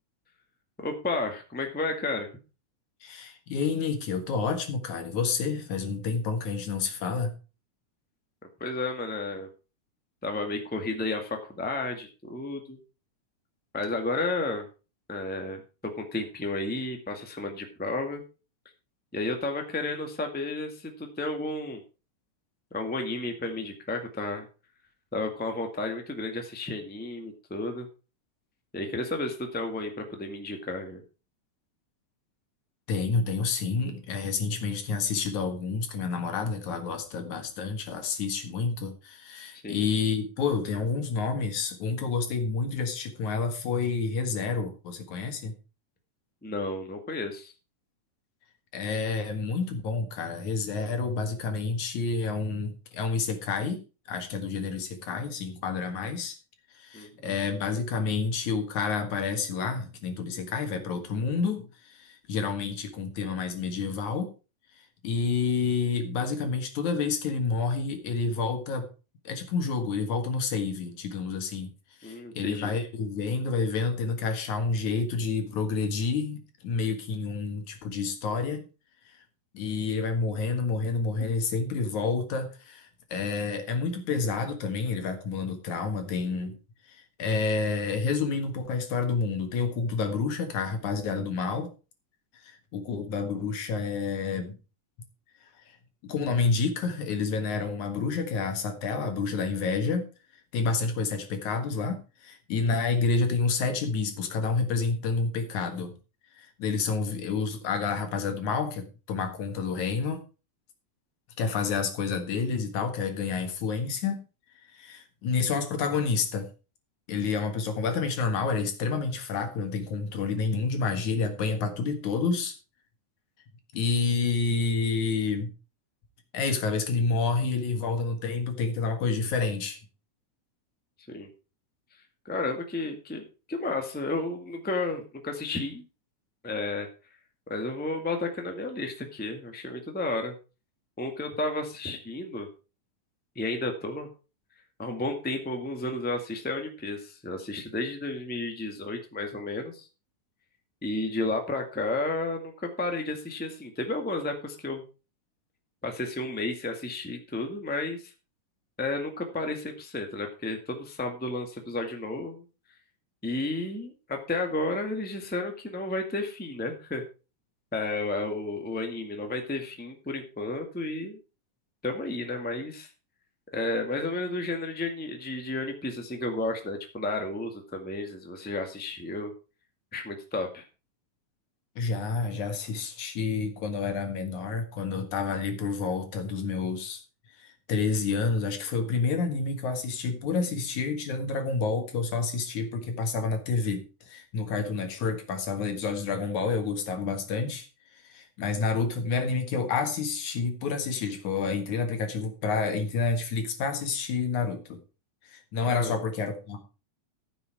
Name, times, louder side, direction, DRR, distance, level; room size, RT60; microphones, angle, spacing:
voice 1, 0.8-2.3 8.6-9.5 10.2-12.8 13.7-14.7 15.1-18.2 19.1-21.8 22.7-24.4 25.1-27.9 28.7-31.0 39.6-39.8 46.4-47.5 56.9-57.3 72.0-72.7 131.1-131.3 132.2-135.8 136.4-136.9 137.5-140.3 141.0-142.5 143.3-144.1 144.8-149.9 150.8-154.8 155.8-158.1 158.8-162.4 163.2-167.0 167.7-171.2 171.8-172.9 173.5-179.3 179.9-180.6 205.7-206.0, left 2 dB, 5° left, 4 dB, 1.3 m, -32 dB
voice 2, 3.0-7.4 32.9-45.5 48.7-53.8 54.1-56.4 56.7-64.3 64.8-68.9 69.2-71.7 72.0-78.6 79.1-79.2 79.5-86.6 86.9-91.7 92.4-94.6 95.7-95.8 96.0-100.1 100.5-106.0 106.4-110.2 111.4-114.2 114.7-116.5 117.1-122.6 123.7-125.5 126.3-129.8 181.8-187.0 187.4-197.7 197.9-204.8 205.2-206.6, left 4 dB, 75° left, 6 dB, 3.0 m, -29 dB
14.0 x 7.1 x 4.8 m, 0.32 s
omnidirectional pair, 3.5 m